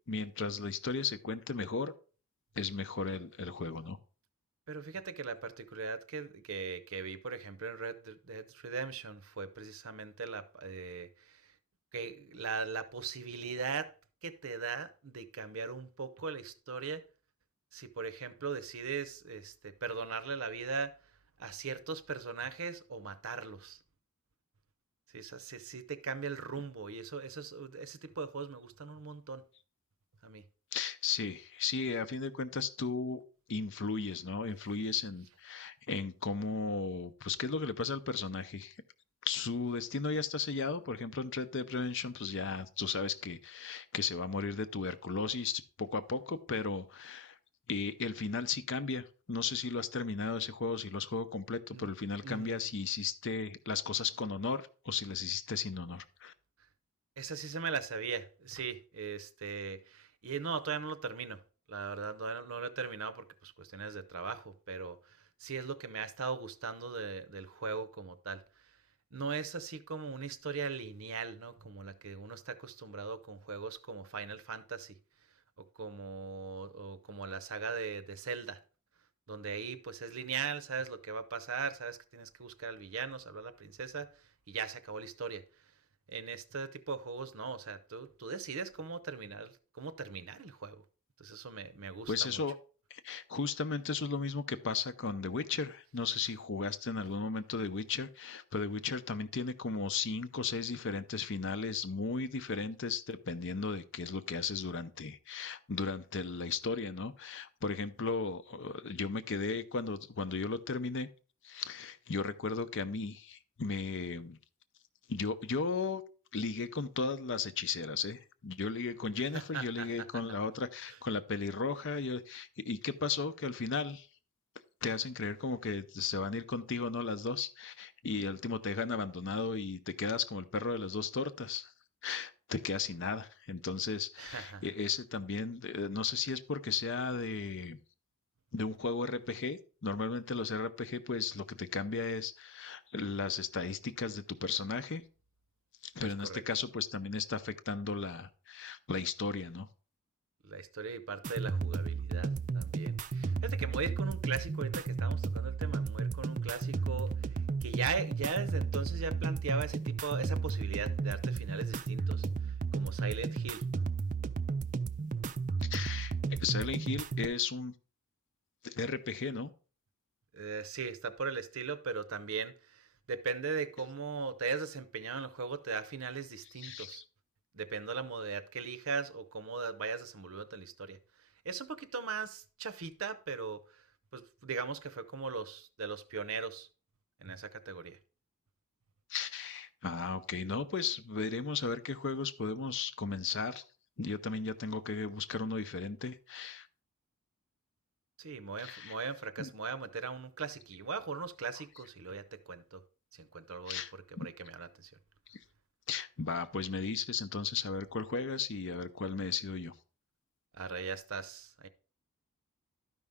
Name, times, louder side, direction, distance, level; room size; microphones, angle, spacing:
voice 1, 0.1-1.9 2.6-4.0 30.7-33.2 33.5-38.7 39.2-47.4 47.7-56.3 92.1-92.6 92.9-111.1 111.4-114.4 115.1-116.0 116.3-124.1 124.8-131.7 132.0-137.8 138.5-145.0 145.9-149.7 165.6-167.7 168.6-169.5 176.6-177.0 189.1-193.6 194.0-196.7 198.6-199.0 199.4-199.5 203.7-204.3 205.3-205.4 205.9-209.7, left 4 dB, 55° left, 0.6 m, -35 dB
voice 2, 4.7-11.5 11.9-13.9 14.2-17.1 17.7-21.0 21.4-23.8 25.1-29.4 30.2-30.4 51.7-51.9 52.2-52.7 57.2-61.4 61.7-68.4 69.1-74.9 75.6-78.6 79.3-84.1 84.5-85.4 86.1-90.8 91.2-92.4 119.3-120.1 134.2-134.6 146.0-146.4 150.4-163.7 170.3-177.0 177.5-181.0 181.4-183.8 184.1-186.7 187.2-188.0 198.2-202.8 203.1-203.8 204.2-204.9 210.5-211.7, right 5 dB, 65° right, 0.7 m, -39 dB
sound 1, 151.2-167.2, right 5 dB, 35° right, 0.3 m, -34 dB
12.5 x 5.4 x 3.6 m
head